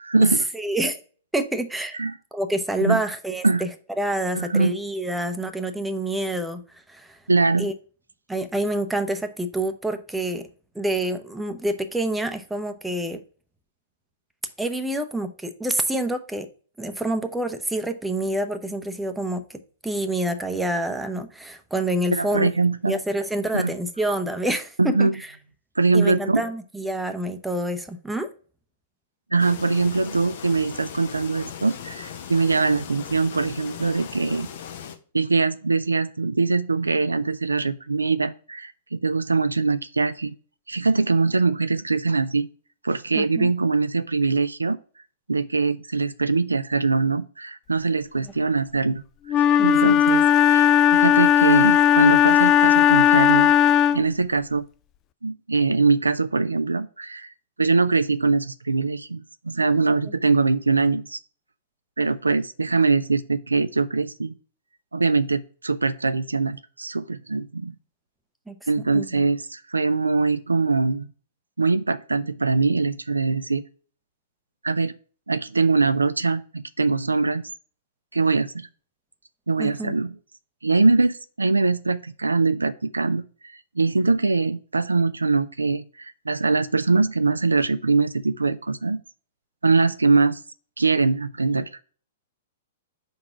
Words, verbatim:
Sí, como que salvajes, descaradas, atrevidas, ¿no? Que no tienen miedo. Claro. Y a, a mí me encanta esa actitud porque de, mm, de pequeña es como que he vivido como que, yo siento que de forma un poco re- sí reprimida porque siempre he sido como que tímida, callada, ¿no? Cuando en el Pero, por fondo ejemplo, quería ser el centro de atención también. ujú, por Y me ejemplo, encantaba tú, maquillarme y todo eso. ¿Mm? ajá, por ejemplo, tú que me estás contando esto, sí me llama la atención, por ejemplo, de que decías, decías tú, dices tú que antes eras reprimida, que te gusta mucho el maquillaje. Y fíjate que muchas mujeres crecen así, porque Ujú. viven como en ese privilegio de que se les permite hacerlo, ¿no? No se les cuestiona hacerlo. Entonces, fíjate que cuando pasa el caso contrario, en ese caso, eh, en mi caso, por ejemplo, pues yo no crecí con esos privilegios. O sea, bueno, ahorita tengo veintiún años, pero pues déjame decirte que yo crecí, obviamente, súper tradicional, súper tradicional. Exacto. Entonces fue muy como, muy impactante para mí el hecho de decir, a ver, aquí tengo una brocha, aquí tengo sombras, ¿qué voy a hacer? ¿Qué voy a Ujú. hacerlo? Y ahí me ves, ahí me ves practicando y practicando. Y siento que pasa mucho, ¿no? Que las, a las personas que más se les reprime este tipo de cosas son las que más quieren aprenderlo.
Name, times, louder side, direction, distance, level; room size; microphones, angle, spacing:
voice 1, 0.0-0.4 2.0-2.2 2.8-3.0 3.4-3.6 4.4-4.8 7.3-7.7 22.1-22.9 23.5-23.7 24.8-25.1 25.8-26.4 29.3-34.5 35.1-40.3 40.7-42.5 42.8-44.8 45.3-49.0 49.6-50.7 50.9-53.5 53.9-54.6 55.2-57.3 57.6-61.2 62.0-64.3 64.9-67.7 68.7-71.1 71.6-73.6 74.6-74.9 75.3-77.4 78.1-78.7 79.5-80.1 80.6-83.2 83.8-89.0 89.6-90.4 90.8-91.8, right 3 dB, 85° right, 0.3 m, -22 dB
voice 2, 0.5-1.0 1.3-2.0 2.3-3.7 4.0-6.6 6.9-7.2 7.6-7.7 8.3-10.5 10.7-13.2 14.6-16.5 16.8-22.5 22.9-25.3 25.9-28.3 43.1-43.5 48.2-48.3 49.6-50.0 60.1-60.2 68.5-69.3 79.6-79.9, right 1 dB, 5° right, 0.6 m, -27 dB
sound 1, 29.4-35.0, left 8 dB, 55° left, 0.7 m, -38 dB
Wind instrument woodwind instrument, 49.3-54.1, left 10 dB, 30° left, 0.3 m, -17 dB
4.7 x 3.9 x 5.5 m
figure-of-eight pair, 105°, 0 cm